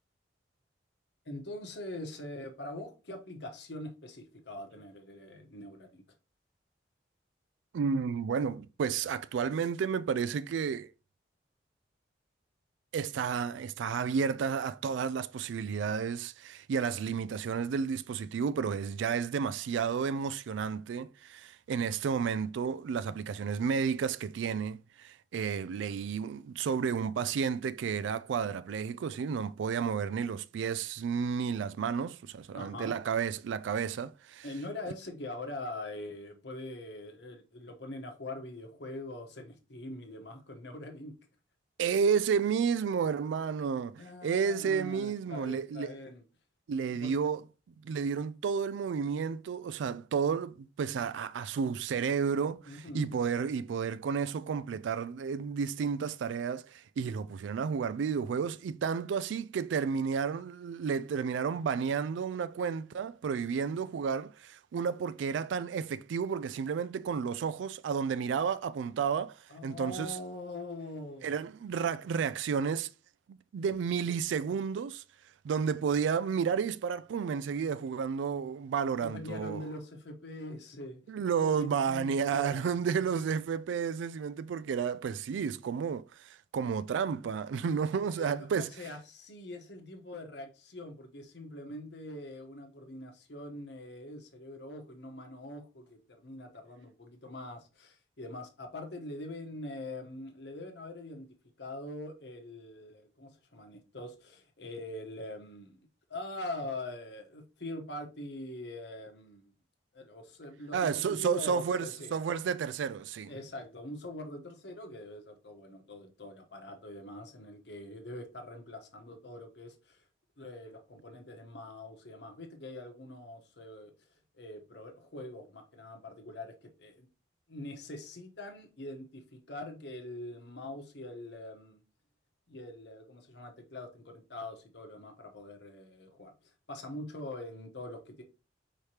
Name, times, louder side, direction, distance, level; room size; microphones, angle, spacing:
voice 1, 1.2-6.0 32.5-32.9 34.4-41.1 44.0-46.2 46.9-47.1 52.7-53.1 69.5-71.3 79.0-81.0 81.4-82.6 88.1-88.3 88.6-101.3 101.6-105.8 106.1-109.5 109.9-112.1 113.3-120.0 120.4-123.9 124.3-127.1 127.5-131.8 132.5-136.3 136.7-138.2, left 1 dB, 70° left, 1.0 m, -43 dB
voice 2, 7.7-10.9 12.9-34.5 41.8-46.0 46.7-47.4 47.8-70.2 71.2-72.9 73.3-75.0 75.4-79.6 81.1-88.7 110.7-113.3, right 6 dB, 85° right, 0.3 m, -31 dB
4.8 x 3.2 x 2.8 m
head